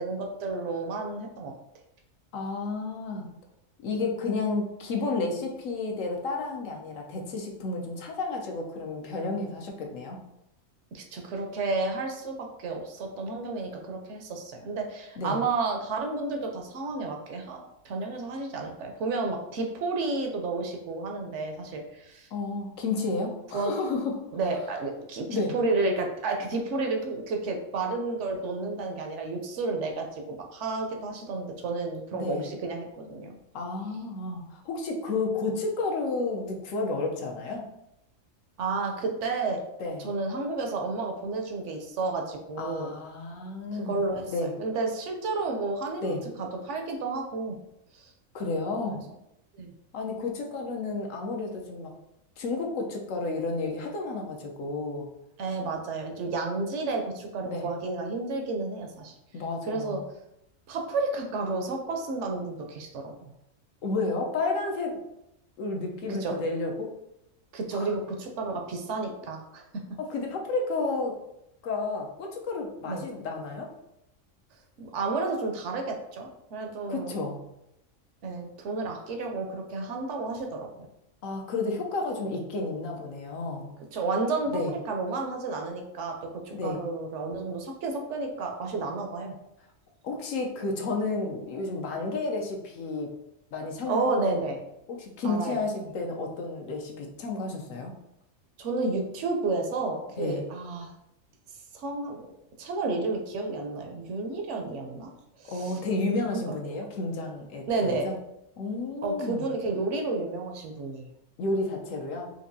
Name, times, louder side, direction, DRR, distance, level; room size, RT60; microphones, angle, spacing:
voice 1, 0.0-1.5 10.9-22.3 23.5-23.7 24.3-33.4 38.6-39.6 40.0-42.9 43.7-44.3 44.6-46.1 46.4-47.6 48.9-49.0 49.5-49.7 55.4-59.1 59.6-60.0 60.7-63.3 66.1-66.3 67.5-69.8 72.8-73.0 74.8-77.1 78.2-80.9 83.9-84.6 84.9-89.3 93.9-94.6 95.2-95.9 98.6-100.9 101.7-102.3 102.6-105.1 105.4-105.8 106.3-106.6 107.7-108.1 109.0-111.1, right 3 dB, 70° right, 3 dB, 0.9 m, -31 dB
voice 2, 2.3-3.3 3.8-10.2 15.2-15.4 22.3-24.2 25.3-25.5 32.1-32.5 33.5-37.7 39.8-40.1 42.6-44.0 44.3-44.5 46.0-46.2 48.3-49.0 49.9-51.9 52.4-55.1 57.4-57.7 59.3-60.0 63.8-65.0 65.6-66.9 67.7-67.9 70.0-71.2 71.6-73.7 76.9-77.4 81.2-83.7 84.5-84.7 86.5-86.8 90.0-93.1 93.5-94.3 94.9-97.9 100.2-100.4 105.5-108.1 108.6-109.4 111.4-112.2, left 3 dB, 75° left, 2 dB, 1.1 m, -31 dB
4.5 x 2.5 x 2.6 m, 0.82 s
omnidirectional pair, 1.4 m